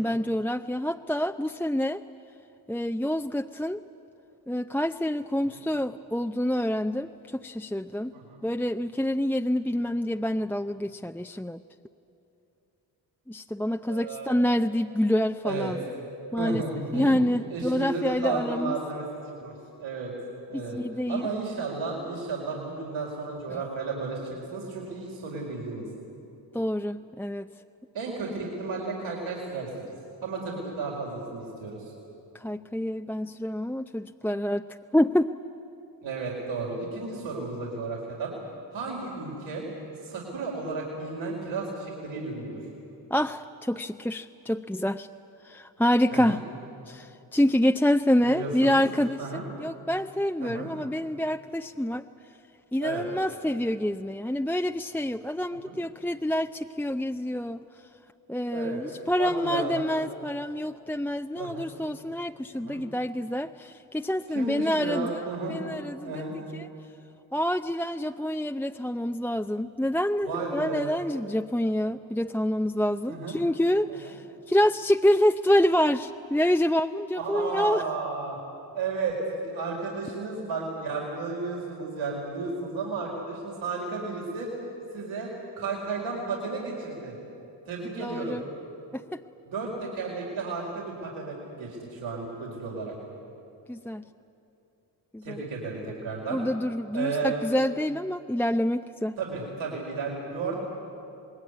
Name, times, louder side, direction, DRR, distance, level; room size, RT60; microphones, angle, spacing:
voice 1, 0.0-2.0 2.7-3.8 4.5-8.1 8.4-11.6 13.3-15.8 16.3-16.6 16.9-18.8 20.5-21.3 26.5-27.5 32.3-34.7 34.9-35.3 43.1-45.1 45.4-46.4 46.9-52.0 52.7-57.6 58.3-65.2 65.5-66.1 66.5-66.7 67.3-77.8 88.0-88.4 88.9-89.2 93.7-94.0 95.1-95.4 96.3-99.2, left 1 dB, 5° left, 6 dB, 0.6 m, -27 dB
voice 2, 13.8-14.3 15.4-15.7 16.4-17.2 17.5-19.1 19.4-19.5 19.8-20.1 20.5-20.8 21.1-25.8 27.9-29.9 30.2-31.9 36.0-38.3 38.7-39.6 40.0-42.7 46.1-46.4 48.2-48.8 49.2-49.4 50.4-50.7 52.8-53.1 55.6-55.8 58.5-58.8 59.2-59.9 61.4-61.7 62.5-62.8 64.3-65.6 66.0-66.3 70.2-70.9 73.1-73.4 73.9-74.1 77.2-78.4 78.7-84.5 84.9-87.2 87.7-88.4 89.5-92.9 95.2-96.4 96.9-97.4 99.2-100.6, right 4 dB, 80° right, -2 dB, 4.8 m, -33 dB
26.0 x 20.0 x 9.8 m, 2.8 s
supercardioid pair, 50°, 46 cm